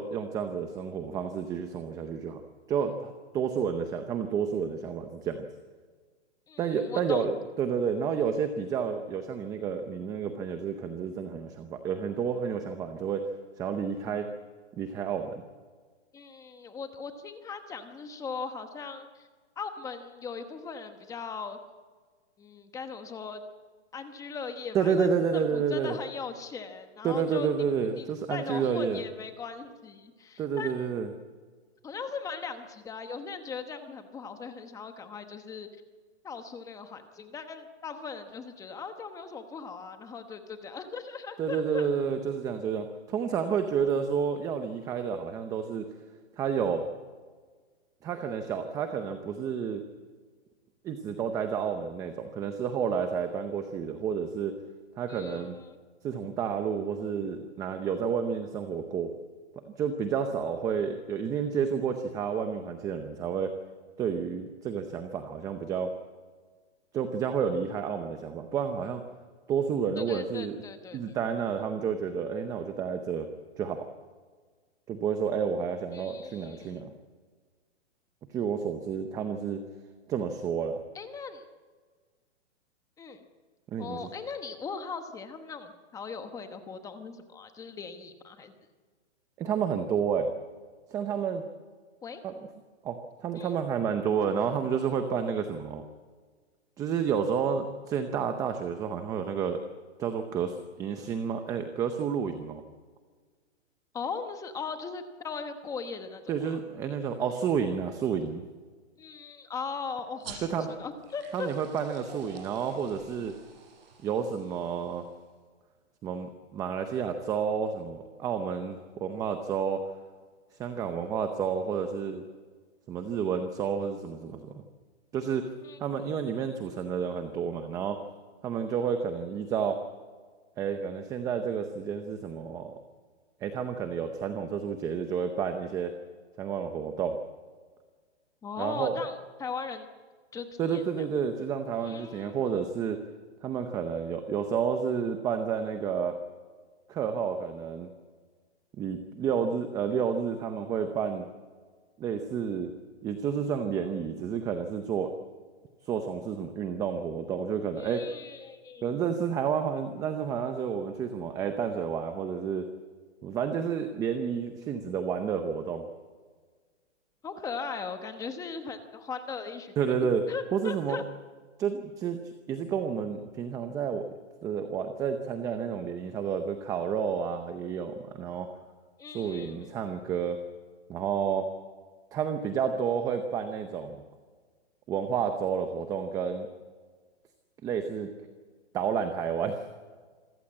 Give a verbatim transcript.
用这样子的生活方式继续生活下去就好。就多数人的想，他们多数人的想法是这样子。但有，但有，对对对，然后有些比较有像你那个你那个朋友，就是可能就是真的很有想法，有很多很有想法，你就会想要离开离开澳门。嗯，我我听他讲是说，好像澳门有一部分人比较，嗯，该怎么说，安居乐业嘛，对对对对对对对，真的很有钱，然后就你你再怎么混也没关系。对对对对对。好像是蛮两极的啊，有些人觉得这样子很不好，所以很想要赶快就是跳出那个环境，但大部分人就是觉得啊这样没有什么不好啊，然后就就这样。对对对对对，就是这样，就这样。通常会觉得说要离开的，好像都是他有，他可能小，他可能不是一直都待在澳门那种，可能是后来才搬过去的，或者是他可能是从大陆或是哪有在外面生活过。就比较少会有一定接触过其他外面环境的人，才会对于这个想法好像比较就比较会有离开澳门的想法，不然好像多数人如果是一直待在那，他们就会觉得，哎、欸，那我就待在这就好，就不会说，哎、欸，我还要想到去哪去哪。据我所知，他们是这么说了。哎、欸，那，嗯，哦，哎、欸，那你我很好奇，他们那种跑友会的活动是什么啊？就是联谊吗？还是？欸、他们很多哎、欸，像他们，喂，哦，他们他们还蛮多的，然后他们就是会办那个什么，就是有时候之前大大学的时候好像会有那个叫做格迎新吗？哎、欸，格宿露营哦。哦，那是哦，就是在外面过夜的那种。对，就是哎、欸、那种哦宿营啊宿营。嗯哦哦，就他他们也会办那个宿营，然后或者是有什么。什么马来西亚州、什么澳门文化州、香港文化州，或者是什么日文州，或者什么什么什么，就是他们因为里面组成的人很多嘛，然后他们就会可能依照，哎、欸，可能现在这个时间是什么，哎、欸，他们可能有传统特殊节日，就会办一些相关的活动。哦，让台湾人就对对对对对，就让台湾人去体验，或者是。他们可能有有时候是办在那个课后，可能你六日呃六日他们会办类似，也就是算联谊，只是可能是做做从事什么运动活动，就可能哎、欸，可能认识台湾环认识台湾，所以我们去什么哎、欸、淡水玩，或者是反正就是联谊性质的玩乐活动。好可爱哦，感觉是很欢乐的一群。对对对，或是什么。就就也是跟我们平常在呃我在参加的那种联谊差不多，有个烤肉啊也有嘛，然后宿营唱歌，然后他们比较多会办那种文化周的活动，跟类似导览台湾。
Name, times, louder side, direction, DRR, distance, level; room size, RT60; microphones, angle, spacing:
voice 1, 0.0-2.4 2.7-5.5 6.6-13.3 13.6-14.3 14.7-15.4 24.7-26.0 27.0-29.0 30.4-31.1 41.4-45.9 46.4-46.9 48.0-49.8 50.8-54.6 55.0-55.6 56.0-59.1 59.7-63.5 64.0-65.9 66.9-69.0 69.5-70.6 70.9-73.3 73.6-73.9 74.9-76.9 78.3-79.6 80.1-80.8 83.7-84.1 89.4-90.3 90.9-91.4 92.2-92.3 92.8-95.8 96.8-99.6 100.0-102.6 106.3-108.4 110.4-110.7 111.3-113.3 114.0-115.1 116.0-119.8 120.6-122.2 122.9-124.6 125.1-125.5 125.8-128.0 128.4-129.8 130.6-132.8 133.4-135.9 136.4-137.2 138.6-139.0 140.6-143.0 143.4-146.2 146.9-147.9 148.8-151.3 152.0-152.7 153.0-155.1 155.8-158.1 158.8-162.7 163.2-165.9 169.8-170.2 170.5-171.0 171.6-174.1 174.4-178.5 179.1-180.4 180.9-181.5 182.1-184.0 184.9-186.5 187.6-188.1 188.7-189.6, right 7 dB, 10° right, 7 dB, 0.6 m, -30 dB
voice 2, 6.5-7.3 16.1-19.3 19.6-21.6 22.4-23.4 23.9-27.5 28.0-30.9 31.8-35.7 36.2-41.9 43.8-44.0 55.1-55.8 70.0-71.2 75.9-76.9 80.9-81.4 83.0-83.2 83.8-88.5 92.0-92.2 93.4-93.5 103.9-106.6 109.0-111.5 125.6-125.8 138.4-139.9 140.3-140.8 141.8-142.5 157.8-158.9 167.2-171.0 179.0-179.8, left 5 dB, 10° left, 8 dB, 1.0 m, -39 dB
sound 1, 110.2-115.3, right 6 dB, 55° right, 7.6 m, -49 dB
26.5 x 15.0 x 8.6 m, 1.5 s
hypercardioid pair, 160°, 35 cm